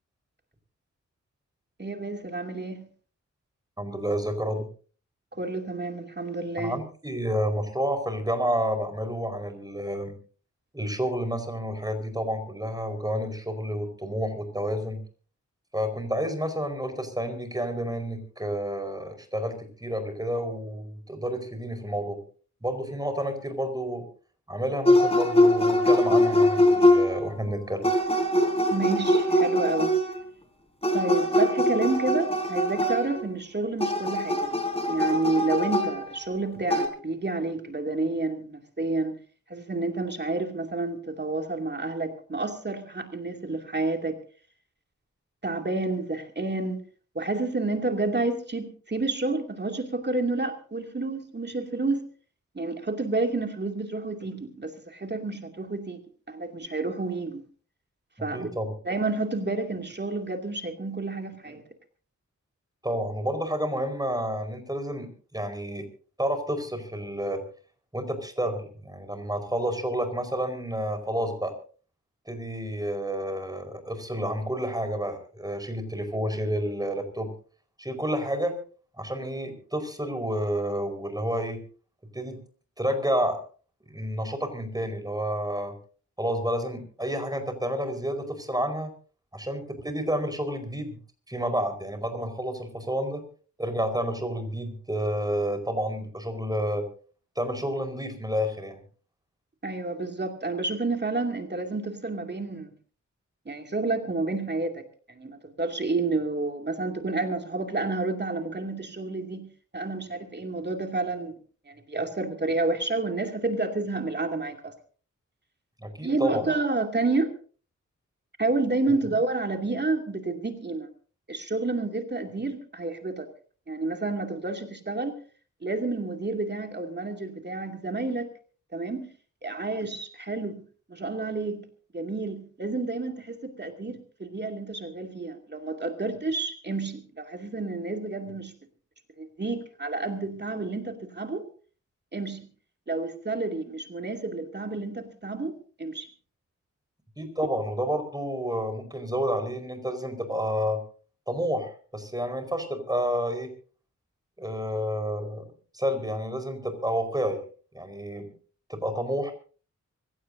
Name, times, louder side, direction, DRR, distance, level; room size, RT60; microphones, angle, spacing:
voice 1, 1.8-2.8 5.3-6.7 28.7-29.9 30.9-34.6 34.9-39.2 39.5-44.2 45.4-46.8 47.1-52.0 52.5-57.4 58.2-58.5 58.8-61.6 99.6-102.7 103.5-111.3 111.7-114.7 116.0-117.3 118.4-120.9 121.3-123.3 123.7-125.2 125.6-128.3 128.7-129.1 129.4-130.6 130.9-131.6 131.9-138.5 139.2-141.5 142.1-142.5 142.9-146.1, right 3 dB, 35° right, 4 dB, 2.6 m, -30 dB
voice 2, 3.8-4.7 6.6-10.2 10.7-15.0 15.7-22.2 22.6-24.0 24.5-27.9 58.3-58.7 62.8-65.9 66.2-67.4 67.9-71.5 72.3-77.3 77.8-78.6 79.0-81.6 82.1-82.4 82.8-83.4 83.9-85.7 86.2-88.9 89.3-91.0 91.3-93.2 93.6-96.8 97.3-98.8 115.8-116.4 118.9-119.0 147.2-150.8 151.3-153.5 154.4-155.4 155.7-157.4 157.7-158.3 158.7-159.3, equal, 15° right, 8 dB, 4.9 m, -30 dB
Embellishments on Tar - Middle string pair, 24.9-27.3 27.8-30.2 30.8-33.3 33.8-36.3 36.7-36.9, left 1 dB, 20° left, 4.2 m, -22 dB
25.0 x 16.5 x 2.8 m, 0.40 s
cardioid pair, 65°, 29 cm